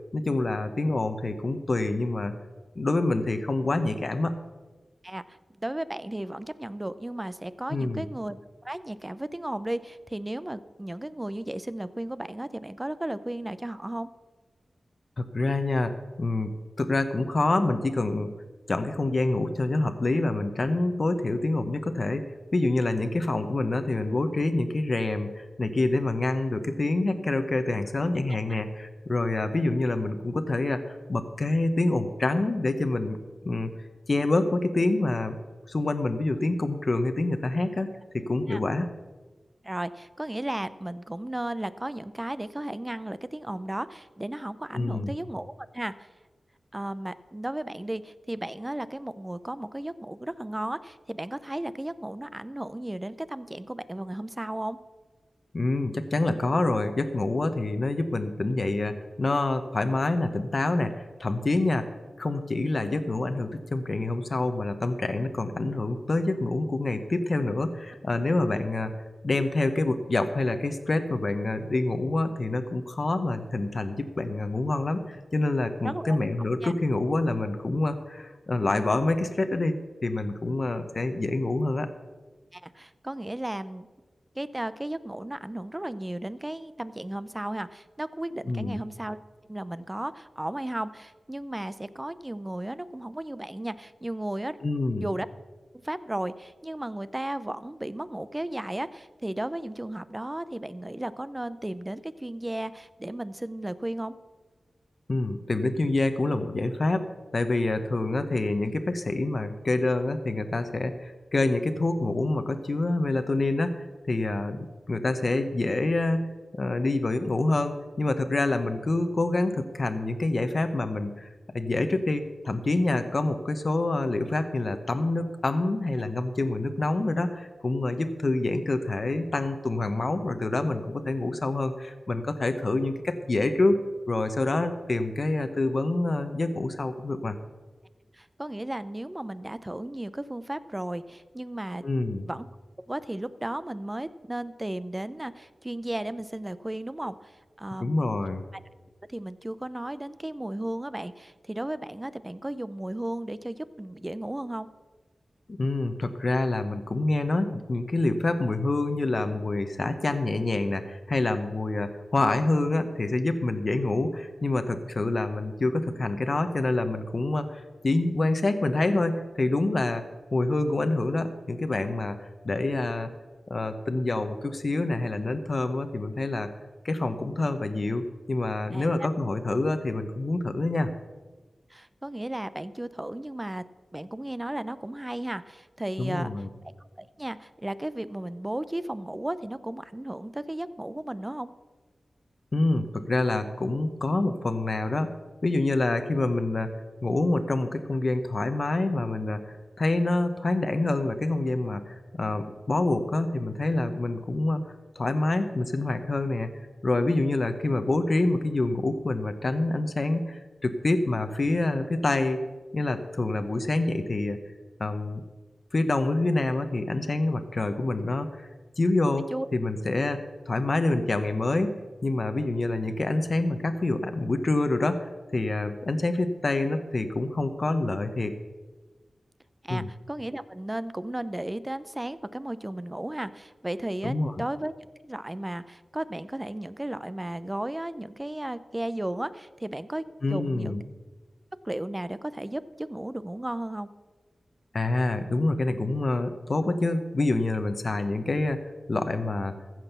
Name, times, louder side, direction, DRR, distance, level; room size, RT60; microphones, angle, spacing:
voice 1, 0.1-2.3 2.8-4.4 7.7-8.0 15.2-15.9 16.2-18.3 18.7-22.2 22.5-33.2 33.4-33.7 34.1-35.4 35.7-38.9 44.7-45.1 55.5-61.9 62.2-68.9 69.2-79.8 80.0-81.9 88.5-88.8 94.6-95.1 105.1-107.1 107.3-116.3 116.6-121.3 121.5-133.8 134.1-137.4 141.8-142.2 147.8-148.4 155.5-170.0 170.3-173.1 173.5-176.5 176.8-180.9 186.0-186.5 192.5-195.1 195.4-204.6 205.0-206.5 206.8-212.4 212.7-214.4 214.8-215.2 215.7-218.5 218.8-220.2 220.5-228.4 229.7-229.9 234.0-234.3 240.2-240.8 244.7-248.6 248.9-249.5, left 2 dB, 50° left, 8 dB, 0.9 m, -27 dB
voice 2, 5.0-8.4 8.6-14.1 28.3-28.6 38.5-38.6 39.6-46.1 46.7-54.8 75.8-76.2 76.6-76.7 82.5-83.9 84.4-89.2 89.5-94.6 95.0-95.3 95.8-104.1 138.1-141.8 142.2-142.5 142.9-147.3 147.6-147.9 149.1-154.7 178.7-179.1 181.7-183.6 183.9-186.3 186.6-191.5 219.3-219.5 229.6-234.7 235.0-240.0 240.3-240.8 241.6-243.9, right 1 dB, 20° right, 14 dB, 0.6 m, -34 dB
15.0 x 6.2 x 6.9 m, 1.3 s
wide cardioid pair, 60°, 0 cm